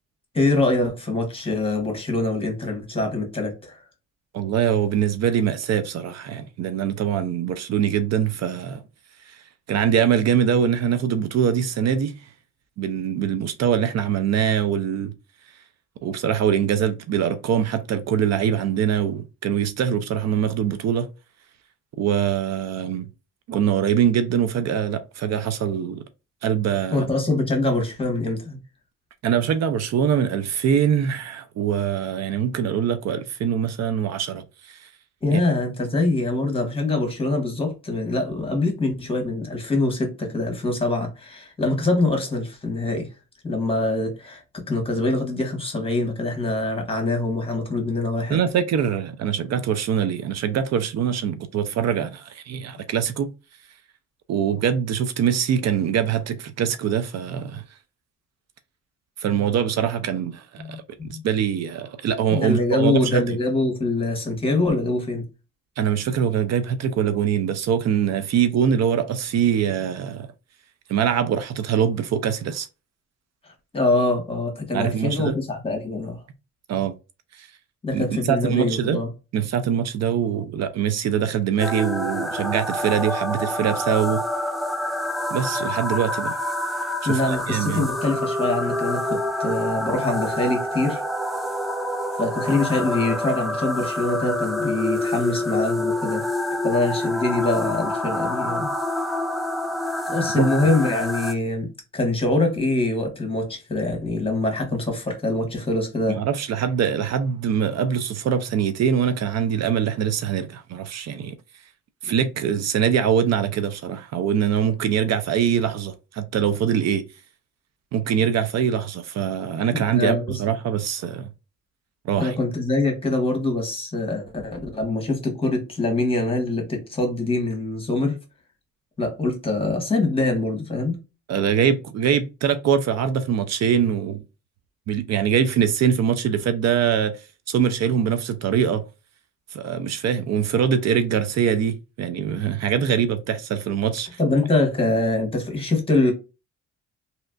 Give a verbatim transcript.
ايه رأيك في ماتش آه، برشلونة والانتر اللي اتلعب من الثلاث؟ والله هو بالنسبة لي مأساة بصراحة، يعني لأن أنا طبعا برشلوني جدا، فكان عندي أمل جامد أوي إن احنا ناخد البطولة دي السنة دي بال- بالمستوى اللي احنا عملناه وال... وبصراحة والإنجازات بالأرقام حتى لكل لعيب عندنا، وكانوا يستاهلوا بصراحة إنهم ياخدوا البطولة. وكنا قريبين جدا، وفجأة لأ، فجأة حصل هو قلبة. انت اصلا بتشجع برشلونة من امتى؟ أنا بشجع برشلونة من ألفين، ويعني ممكن أقول لك و2000 ومثلا وعشرة. يا انت زي برضه بشجع برشلونة بالظبط من لا قبلك من شوية من ألفين وستة كده ألفين وسبعة لما كسبنا ارسنال في النهائي. لما ك- كانوا كسبانين لغاية الدقيقة خمسة وسبعين بعد كده احنا رقعناهم واحنا مطرود مننا انا واحد. فاكر انا شجعت برشلونه ليه. انا شجعت برشلونه عشان كنت بتفرج على يعني على كلاسيكو، وبجد شفت ميسي كان جاب هاتريك في الكلاسيكو ده. ف... فالموضوع بصراحه كان آه، بالنسبه لي آه، لا، هو ده هو مش اللي هو ما جابه جابش ده اللي هاتريك. جابه في سانتياغو ولا جابه فين؟ انا مش فاكر هو كان جايب هاتريك ولا جونين، بس هو كان في جون اللي هو رقص فيه آه، الملعب وراح حاططها لوب فوق كاسيلاس. اه اه ده كان عارف الماتش ده؟ ألفين وتسعة تقريبا اه. ده ده كان في من ساعه الماتش البرنابيو ده اه. من ساعه الماتش ده ولا ميسي ده دخل دماغي، وشجعت الفرقه دي وحبيت الفرقه بسببه. بس لحد دلوقتي بقى لا شوفنا أنا ايام قصتي يعني. مختلفة شوية عنك. أنا كنت آه، بروح عند خالي كتير، فكان خالي مش بيتفرج على ماتشات برشلونة كده كان بيتحمس معاهم وكده، فأنا شدني بقى على الفرقة دي يعني. بس المهم يعني كان شعورك إيه وقت الماتش كده يعني لما الحكم صفر كده الماتش خلص ما كده؟ اعرفش لحد لحد ما قبل الصفاره بثانيتين، وانا كان عندي الامل ان احنا لسه هنرجع. ما اعرفش يعني. فليك السنه دي عودنا على كده بصراحه، عودنا ان هو ممكن يرجع في اي لحظه حتى لو فاضل ايه. ممكن يرجع في اي لحظه، فانا كان عندي امل أنا بص، بصراحه، بس آه، أنا راح يعني. كنت زيك كده برضو بس آه، لما شفت كرة لامين يامال اللي بتتصد دي من سومر، لا قلت آه، أصل هي بتبان برضو فاهم. ده جايب جايب ثلاث كور في العارضه في الماتشين و... يعني جايب فينيسين في الماتش اللي فات ده، سومر شايلهم بنفس الطريقه. فمش فاهم، وانفرادة إيريك جارسيا دي يعني حاجات غريبة بتحصل في الماتش. طب أنت ك... أنت شفت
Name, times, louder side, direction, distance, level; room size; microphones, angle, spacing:
voice 1, 0.3-3.8 26.9-28.6 35.2-43.1 43.4-48.4 60.6-61.2 62.3-65.2 73.7-76.2 77.8-79.1 87.0-91.0 92.2-96.2 96.6-98.7 100.1-106.2 119.7-120.4 122.2-128.2 129.0-131.0 144.2-146.1, left 2 dB, 20° left, 1.5 m, -24 dB
voice 2, 4.3-8.8 9.3-9.4 9.7-12.1 12.8-15.1 16.0-21.1 22.0-23.1 23.5-26.0 26.4-27.1 29.2-34.9 35.3-35.4 48.3-53.3 54.3-57.6 59.2-60.8 61.1-63.2 65.8-70.3 70.9-72.7 74.7-75.4 76.7-76.9 77.3-77.5 77.9-79.0 79.3-84.2 85.3-86.4 87.0-87.8 100.3-100.5 106.1-111.3 112.0-117.0 117.9-121.3 122.0-122.4 131.3-134.2 134.9-138.8 139.5-144.2, right 8 dB, 60° right, 0.5 m, -23 dB
sound 1, 81.6-101.3, left 1 dB, ahead, 0.5 m, -27 dB
3.2 x 2.8 x 2.4 m
cardioid pair, 90°, 30 cm